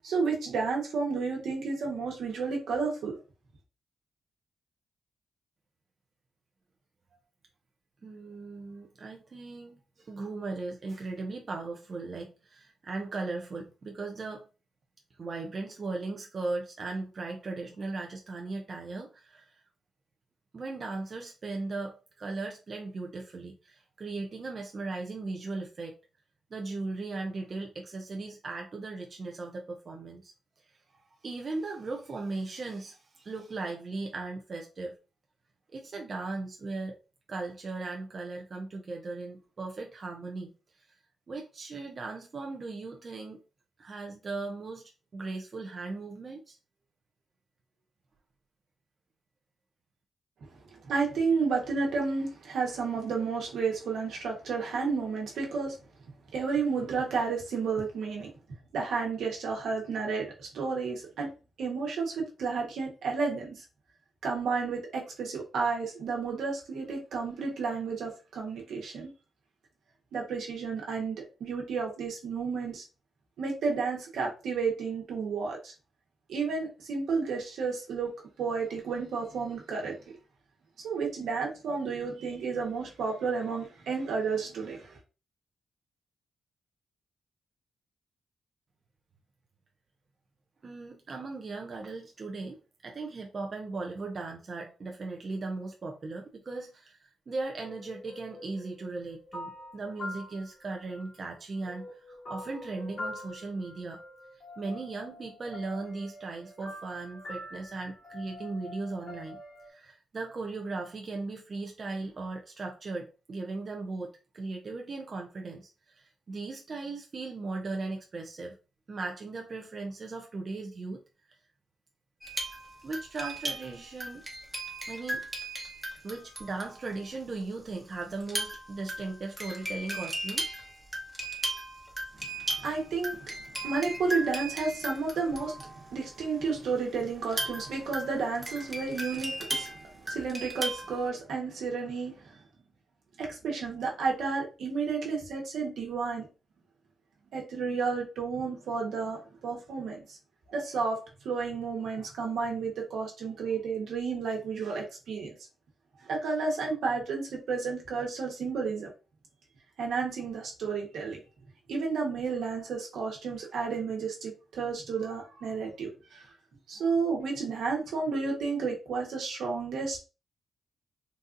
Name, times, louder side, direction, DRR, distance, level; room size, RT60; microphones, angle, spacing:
voice 1, 0.0-3.2 50.7-55.7 56.3-58.3 58.7-61.3 61.6-63.6 64.2-69.1 70.1-72.8 73.4-75.7 76.3-78.1 78.4-79.9 80.8-85.0 132.5-133.3 133.6-142.3 143.2-146.3 147.3-150.2 150.5-151.0 151.2-155.3 156.0-158.9 159.8-161.2 161.7-166.3 166.7-170.0, right 4 dB, 85° right, -1 dB, 1.2 m, -31 dB
voice 2, 8.0-14.5 15.2-19.6 20.5-26.0 26.5-30.3 30.9-35.0 35.7-37.0 37.3-40.5 41.3-43.4 43.8-44.8 45.1-46.6 90.6-104.0 104.6-109.4 109.7-118.6 118.9-121.0 122.8-124.2 124.9-125.3 126.0-130.6, right 3 dB, 45° right, 1 dB, 0.6 m, -38 dB
sound 1, 97.4-101.3 101.6-109.7, left 1 dB, 60° left, 1.8 m, -45 dB
sound 2, 122.2-126.9 128.2-136.1 137.2-141.0, right 1 dB, 10° right, 1.0 m, -37 dB
4.0 x 2.4 x 2.6 m, 0.31 s
cardioid pair, 80°, 0 cm